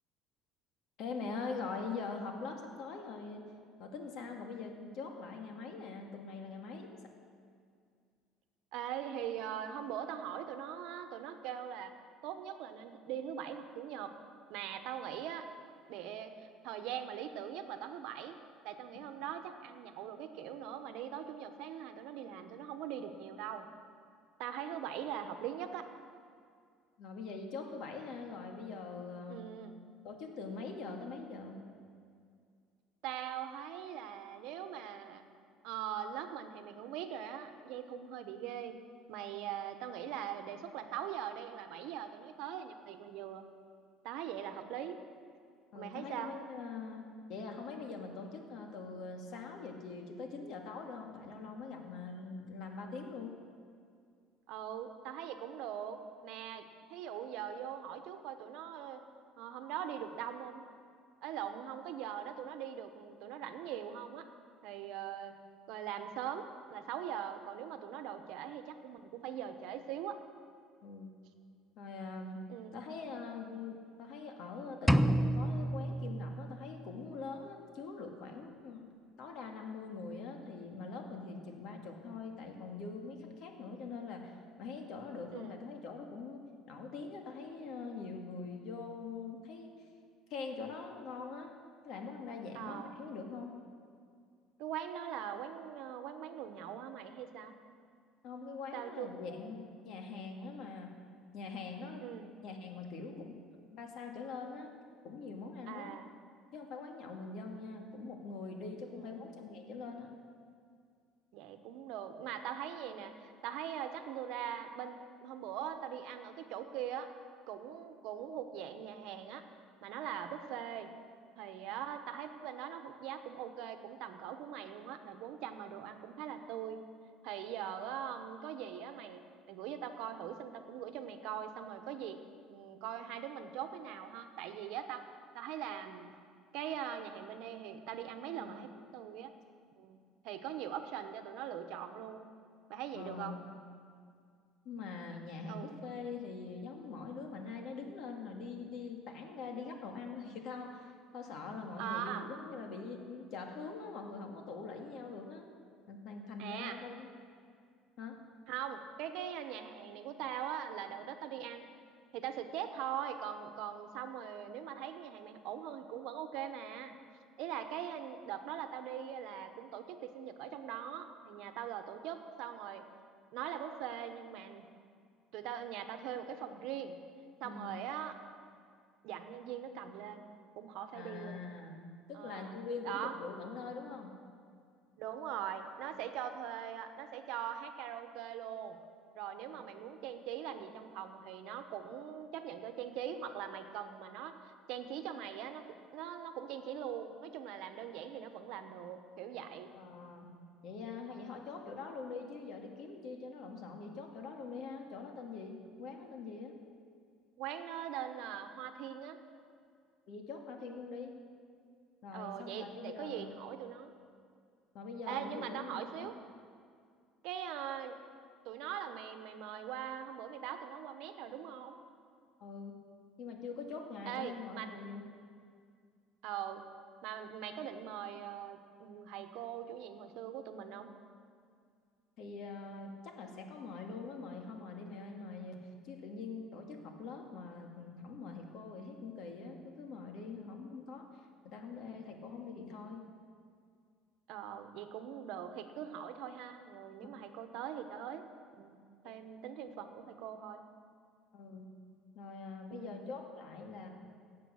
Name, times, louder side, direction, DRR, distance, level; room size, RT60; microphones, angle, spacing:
voice 1, 1.0-3.4 3.8-7.1 27.0-29.4 30.0-31.6 45.7-47.0 47.3-53.4 70.8-71.1 71.8-72.5 72.7-78.9 79.2-86.4 86.7-89.9 90.3-91.5 91.8-93.5 98.2-100.9 101.3-102.0 102.4-103.3 103.7-104.7 105.0-106.0 106.5-110.1 138.4-138.6 142.9-143.5 144.6-155.5 155.9-157.1 158.0-158.2 177.4-177.8 180.9-181.7 182.1-184.2 185.9-186.0 189.5-189.6 199.7-200.3 200.6-206.5 210.1-211.1 212.0-213.4 214.7-216.1 222.4-222.7 223.2-225.1 232.2-241.1 241.4-243.0 247.0-247.1 251.3-251.7 252.2-253.9, left 4 dB, 60° left, 3 dB, 2.0 m, -43 dB
voice 2, 8.7-11.9 12.2-14.1 14.5-15.5 15.9-18.4 18.6-23.7 24.4-25.9 29.3-29.8 33.0-35.2 35.6-38.8 39.1-43.4 44.0-45.0 45.7-46.3 54.5-59.0 59.4-60.6 61.2-64.3 64.6-65.3 65.7-70.2 72.5-72.9 85.3-85.6 92.5-92.9 94.6-97.5 98.7-99.1 102.0-102.4 105.7-106.1 109.0-109.3 111.3-117.1 117.5-119.4 119.8-120.9 121.4-126.8 127.2-129.2 129.5-132.2 132.5-135.1 135.3-136.2 136.5-139.3 139.8-140.0 140.2-142.3 142.7-143.4 145.5-145.9 151.8-152.3 156.4-156.8 158.5-161.7 162.1-166.9 167.4-172.9 173.3-174.7 175.3-177.0 177.4-178.2 179.0-180.2 180.6-181.4 182.1-182.5 182.8-183.1 185.0-188.8 189.1-194.4 194.7-199.7 207.4-209.2 212.1-213.9 215.1-216.1 217.2-218.0 218.4-221.7 224.1-224.7 226.2-226.6 227.0-230.9 244.3-248.3 248.6-248.8 249.0-250.6 252.7-252.9, right 9 dB, 75° right, 8 dB, 1.0 m, -42 dB
sound 1, 74.9-76.8, equal, ahead, 0.5 m, -30 dB
17.0 x 7.7 x 6.4 m, 2.2 s
cardioid pair, 125°, 0 cm